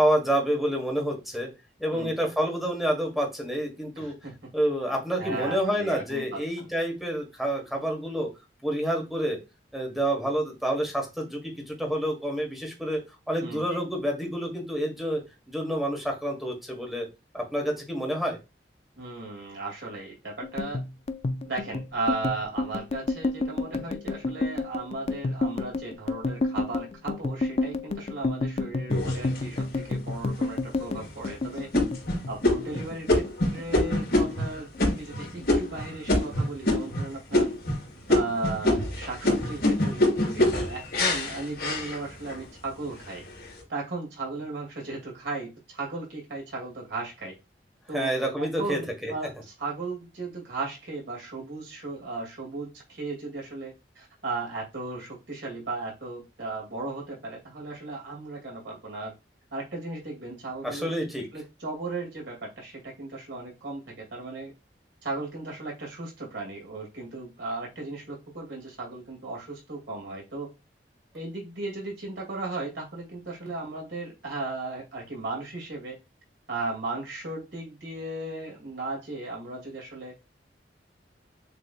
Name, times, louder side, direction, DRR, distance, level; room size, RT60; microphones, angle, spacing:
voice 1, 0.0-1.5 1.8-4.1 4.5-8.3 8.6-9.4 9.7-13.0 13.3-15.2 15.5-17.1 17.3-18.4 47.9-49.1 60.6-61.2, right 1 dB, ahead, 1 dB, 1.4 m, -28 dB
voice 2, 4.0-4.5 5.2-6.7 13.4-13.8 19.0-20.8 21.4-31.7 32.3-33.3 33.5-37.5 38.1-43.2 43.7-47.3 47.9-48.1 48.4-59.1 59.5-60.9 61.3-64.5 65.0-70.5 71.1-76.0 76.5-80.1, right 2 dB, 90° right, -2 dB, 2.3 m, -36 dB
sound 1, 20.4-33.0 33.2-34.3 34.6-34.9 35.2-35.9, left 2 dB, 35° left, 0.4 m, -30 dB
sound 2, 28.9-29.8 30.3-30.4 30.9-31.3 31.7-37.0 37.3-37.8 38.1-42.4 42.9-43.4, left 1 dB, 60° left, 2.6 m, -25 dB
6.7 x 3.1 x 2.4 m, 0.25 s
head